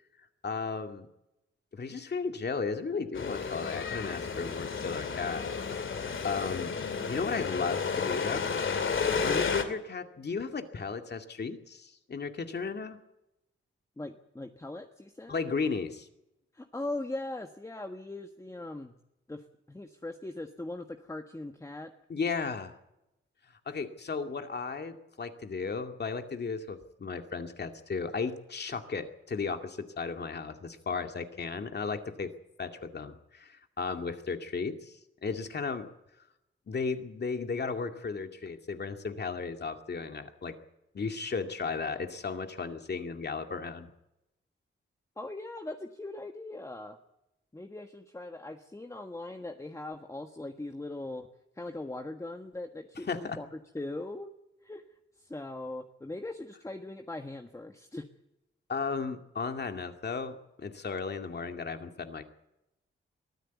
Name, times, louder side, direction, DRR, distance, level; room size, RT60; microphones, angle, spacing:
voice 1, 0.4-1.1 1.7-5.8 6.2-6.8 7.1-8.6 9.2-13.0 15.3-16.1 22.1-22.7 23.7-32.3 32.6-35.9 36.7-40.5 40.9-43.9 53.1-53.4 58.7-62.2, left 5 dB, 50° left, 6 dB, 2.3 m, -35 dB
sound 1, 3.1-9.6, left 5 dB, 65° left, 2.5 m, -32 dB
voice 2, 14.0-15.3 16.5-18.9 19.3-21.9 45.2-47.0 47.5-51.3 51.6-54.3 54.6-54.8 55.2-58.1, left 2 dB, 15° left, 5 dB, 1.4 m, -40 dB
23.0 x 14.5 x 8.4 m, 0.90 s
cardioid pair, 85°, 21 cm